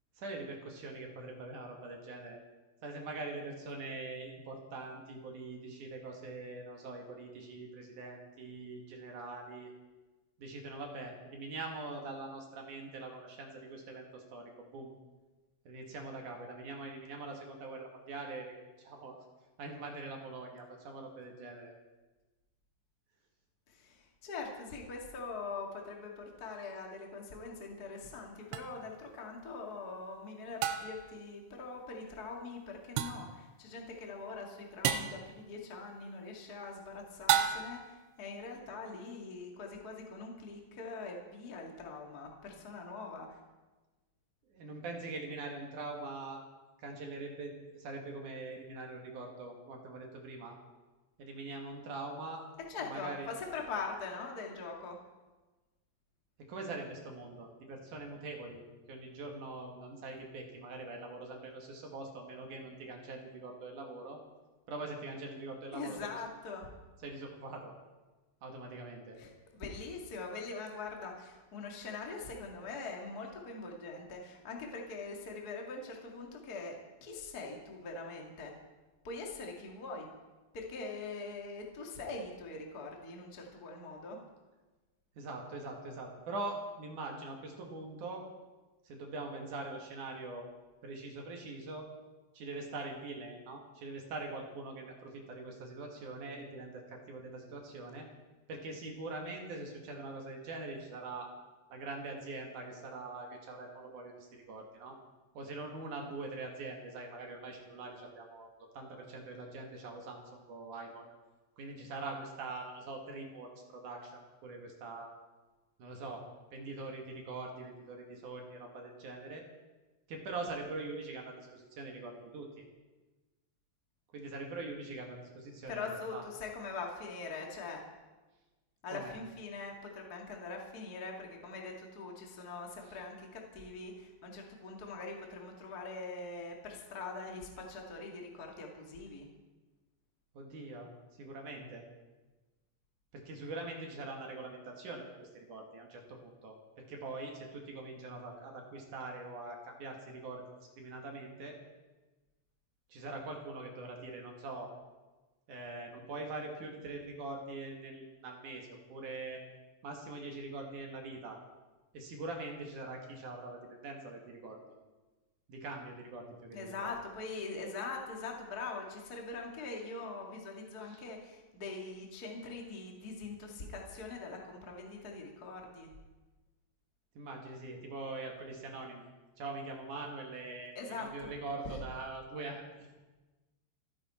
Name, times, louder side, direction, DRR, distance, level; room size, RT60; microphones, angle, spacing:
voice 1, 0.2-2.4 2.8-9.7 10.4-14.9 15.6-19.2 19.6-21.7 44.5-46.4 46.8-50.6 51.2-52.4 52.8-53.3 56.4-58.6 58.9-64.2 64.7-66.1 67.0-67.7 68.4-69.2 85.2-88.3 88.8-90.5 90.8-91.9 92.3-98.1 98.5-101.3 101.7-105.0 105.3-111.1 111.6-115.1 115.8-116.2 116.5-119.4 120.1-122.6 124.1-126.2 128.9-129.1 140.3-140.9 141.2-141.8 143.1-150.4 150.8-151.6 152.9-154.7 155.5-159.4 159.8-161.4 161.9-164.6 165.5-166.9 170.8-171.0 177.1-179.1 179.4-182.9, right 3 dB, 55° right, 2 dB, 2.5 m, -43 dB
voice 2, 23.7-43.4 52.7-55.0 65.7-66.7 69.2-78.5 79.0-80.1 80.5-84.2 125.7-127.8 128.8-139.3 166.5-175.9 180.7-181.3 181.6-181.8, left 4 dB, 50° left, 0 dB, 1.0 m, -43 dB
sound 1, 28.5-28.6 30.6-31.1 33.0-33.3 34.8-35.2 37.3-37.9, right 9 dB, 85° right, 3.3 m, -31 dB
28.0 x 10.0 x 4.4 m, 1.2 s
omnidirectional pair, 5.6 m